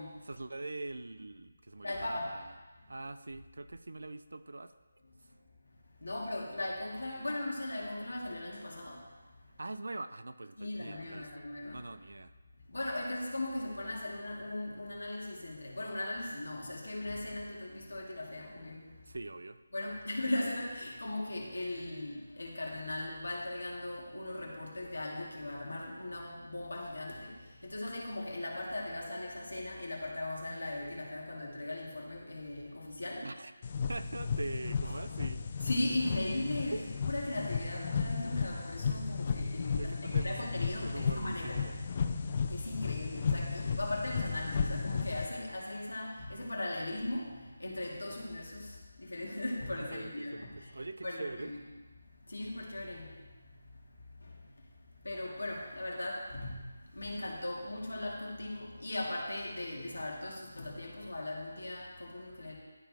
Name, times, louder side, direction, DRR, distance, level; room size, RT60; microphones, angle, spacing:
voice 1, 0.2-2.5 2.9-4.7 9.6-11.4 11.7-12.3 19.1-19.6 33.2-33.5 33.9-35.4 36.7-36.9 39.8-41.8 47.9-48.3 49.9-51.5, right 2 dB, 75° right, 12 dB, 0.5 m, -43 dB
voice 2, 1.8-2.3 6.0-9.0 10.5-11.8 12.7-19.0 19.7-33.2 35.6-41.6 42.5-50.7 51.0-51.6 52.3-53.5 54.2-54.4 55.0-62.5, left 1 dB, 85° left, -2 dB, 2.3 m, -38 dB
sound 1, 33.6-45.3, left 5 dB, 35° left, 0.4 m, -34 dB
12.0 x 4.7 x 3.5 m, 1.3 s
figure-of-eight pair, 165°, 0 cm